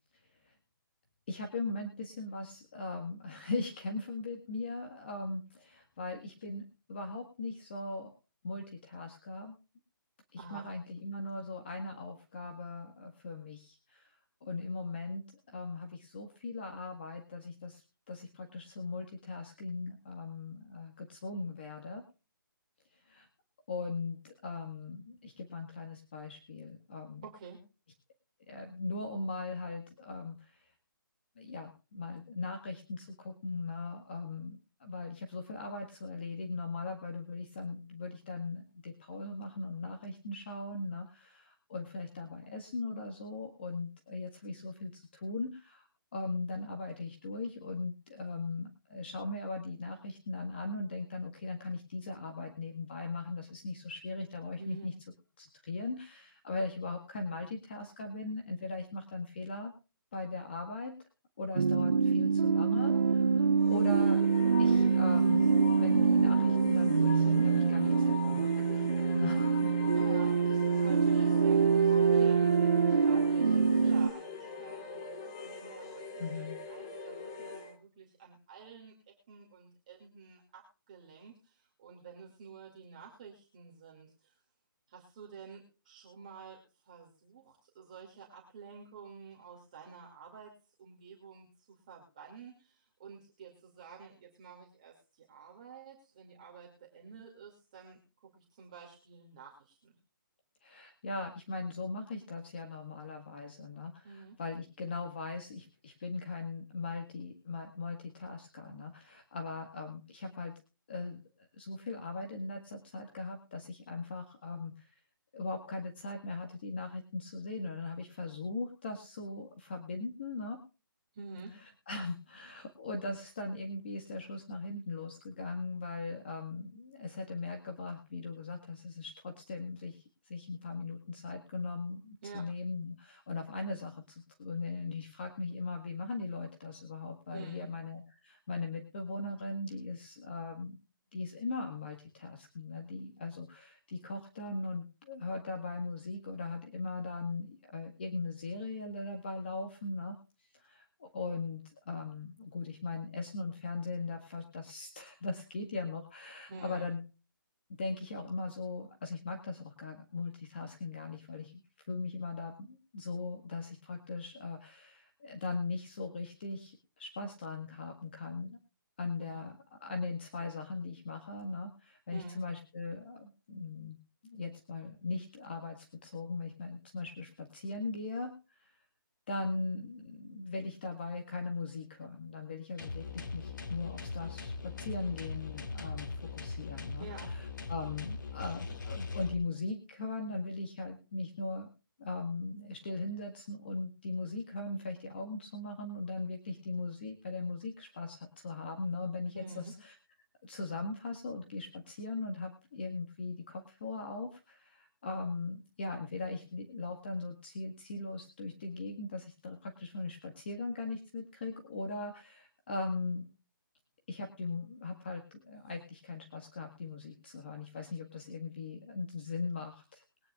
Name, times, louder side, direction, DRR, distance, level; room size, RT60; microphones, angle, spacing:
voice 1, 0.1-0.5 1.3-6.6 6.9-8.1 8.4-9.6 10.3-14.1 14.4-22.0 22.9-23.3 23.7-27.2 28.5-30.7 31.3-54.9 55.4-59.7 60.1-61.0 61.4-64.3 64.6-68.9 69.1-69.7 70.7-70.8 76.2-76.6 100.6-110.5 110.9-115.0 115.3-120.6 121.6-140.8 141.1-157.0 157.8-161.6 161.9-168.6 169.0-169.5 169.8-174.0 174.2-178.8 179.3-191.7 192.0-199.9 200.4-213.2 214.1-220.0, left 3 dB, 30° left, 3 dB, 1.7 m, -39 dB
voice 2, 10.4-10.7 27.2-27.6 54.6-54.9 70.0-74.9 75.4-84.4 84.9-90.5 90.8-100.0 104.0-104.4 121.1-121.6 132.2-132.5 137.3-137.7 156.5-156.9 172.1-172.4 187.0-187.4 199.3-199.7, right 5 dB, 20° right, -2 dB, 2.4 m, -50 dB
sound 1, 61.6-74.1, right 5 dB, 65° right, 0.8 m, -25 dB
Astral Choir, 63.6-77.8, left 4 dB, 15° left, 1.0 m, -42 dB
sound 2, 182.8-189.3, left 4 dB, 60° left, 2.5 m, -40 dB
22.0 x 10.0 x 2.4 m, 0.33 s
hypercardioid pair, 180°, 11 cm